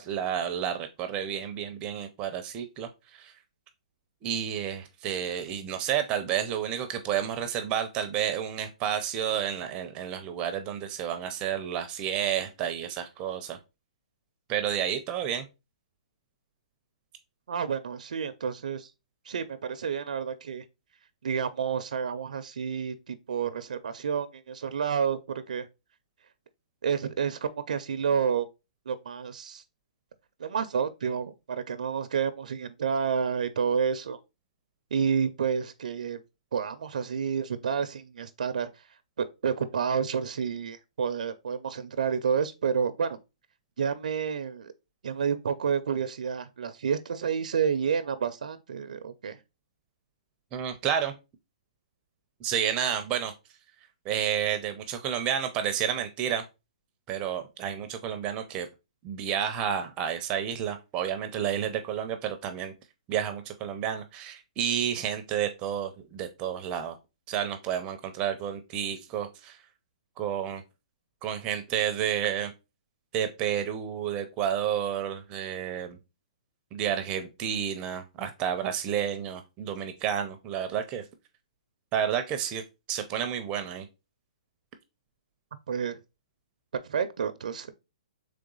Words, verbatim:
la, la recorre bien, bien, bien en cuadraciclo. Y este, y no sé, tal vez lo único que podemos reservar, tal vez un espacio en, la- en, en los lugares donde se van a hacer las fiestas y esas cosas. Pero de ahí todo bien. Ah, bueno, sí, entonces, sí, me parece bien, la verdad que, digamos, hagamos así tipo reservación en esos lados, porque es, es como que así lo, lo más, lo más óptimo para que no nos quedemos sin entrada y todo eso. Y pues que podamos así disfrutar sin estar eh, pre- preocupados por si pode- podemos entrar y todo eso, pero bueno, ya me, ya me dio un poco de curiosidad. ¿Las fiestas ahí se llenan bastante o qué? Mm, claro, se llena, bueno, eh, de muchos colombianos, pareciera mentira, pero hay muchos colombianos que viaja a esa isla. Obviamente la isla es de Colombia, pero también viaja muchos colombianos y gente de todos, de todos lados. O sea, nos podemos encontrar con ticos, con, con gente de, de Perú, de Ecuador, de, de Argentina, hasta brasileños, dominicanos. La verdad que, la verdad que sí, se pone muy bueno ahí. Ah, pues perfecto, entonces.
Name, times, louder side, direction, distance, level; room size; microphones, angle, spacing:
voice 1, 0.0-3.3 4.2-13.6 14.5-15.4 50.5-51.1 52.4-53.3 54.1-56.4 57.1-58.7 59.0-62.7 63.1-67.0 67.3-69.6 70.2-70.6 71.2-72.5 73.1-76.0 76.7-81.0 81.9-82.6 82.9-83.9, right 9 dB, 20° right, 0.5 m, -30 dB
voice 2, 17.5-18.9 19.3-20.6 21.2-25.7 26.8-28.5 28.9-29.6 30.4-34.2 34.9-36.2 36.5-38.7 39.2-43.2 43.8-44.7 45.0-49.4 85.7-86.0 86.9-87.7, right 6 dB, 80° right, 0.4 m, -29 dB
3.9 x 3.3 x 3.7 m
hypercardioid pair, 155°, 4 cm